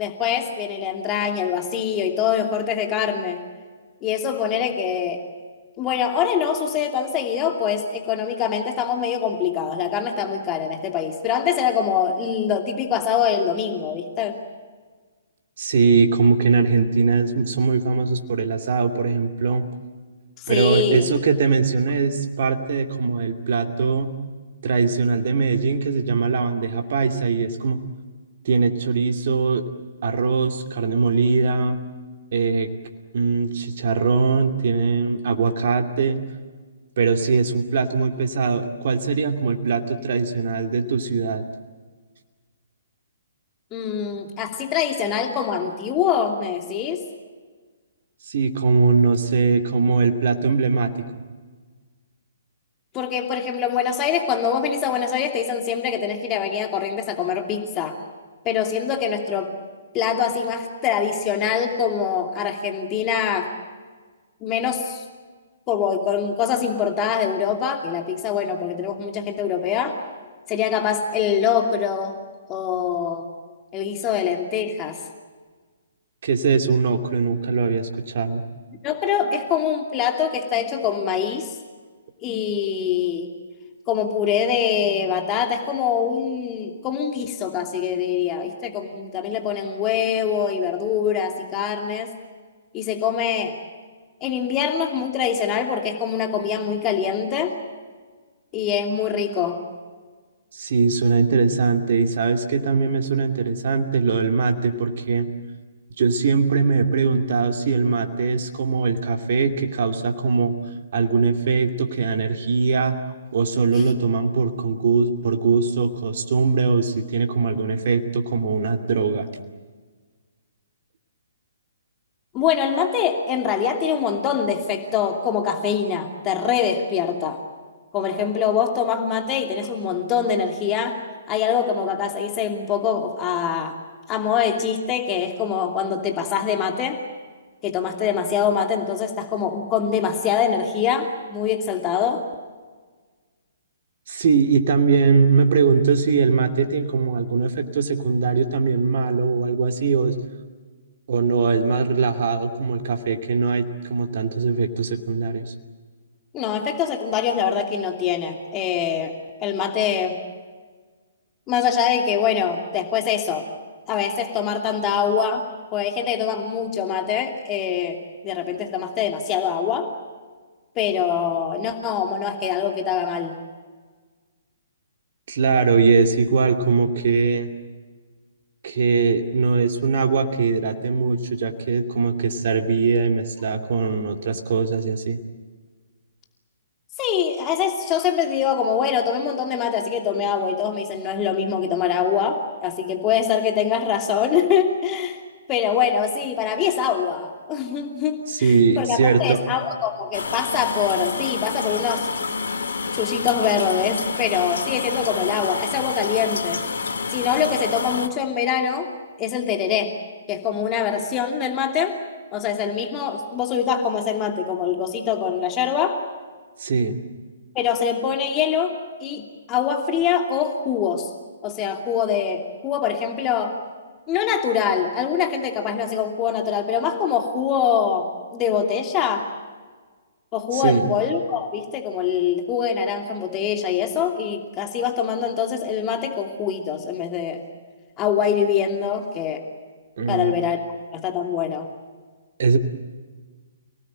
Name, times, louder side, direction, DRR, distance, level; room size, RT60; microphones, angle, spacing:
voice 1, 0.0-3.4 4.0-5.2 5.8-14.4 20.5-21.1 43.7-47.0 52.9-58.0 58.4-59.5 59.9-63.5 64.4-65.0 65.7-70.0 70.5-72.2 72.5-73.2 73.7-75.0 78.8-81.6 82.2-83.3 83.9-92.1 92.7-93.5 94.2-97.6 98.5-99.6 122.3-127.4 127.9-131.0 131.3-133.7 134.1-137.0 137.6-142.2 156.3-159.1 159.4-160.2 161.5-163.4 163.9-165.4 165.7-168.0 168.2-169.9 170.8-173.4 187.0-195.2 195.5-202.1 202.9-206.6 207.1-208.9 209.2-209.9 210.3-212.0 212.3-216.0 217.5-221.1 221.4-223.6 224.1-229.3 230.3-237.4 238.0-239.4 240.1-240.6 240.9-241.7, left 8 dB, 25° left, 3 dB, 2.7 m, -24 dB
voice 2, 15.6-19.6 20.5-24.1 24.6-27.8 28.4-29.6 30.0-31.8 32.3-32.7 33.1-36.2 37.0-41.4 48.3-50.9 76.2-78.4 100.5-105.3 106.0-110.5 110.9-113.0 113.3-119.3 144.1-150.1 151.1-155.5 175.3-177.5 178.6-185.2 198.3-199.4 216.6-217.0 230.5-230.9 240.0-240.3 242.4-242.6, right 5 dB, 50° right, 4 dB, 2.6 m, -21 dB
sound 1, 200.1-208.1, left 5 dB, 65° left, 2.0 m, -28 dB
29.5 x 19.5 x 9.0 m, 1.5 s
figure-of-eight pair, 130°, 0 cm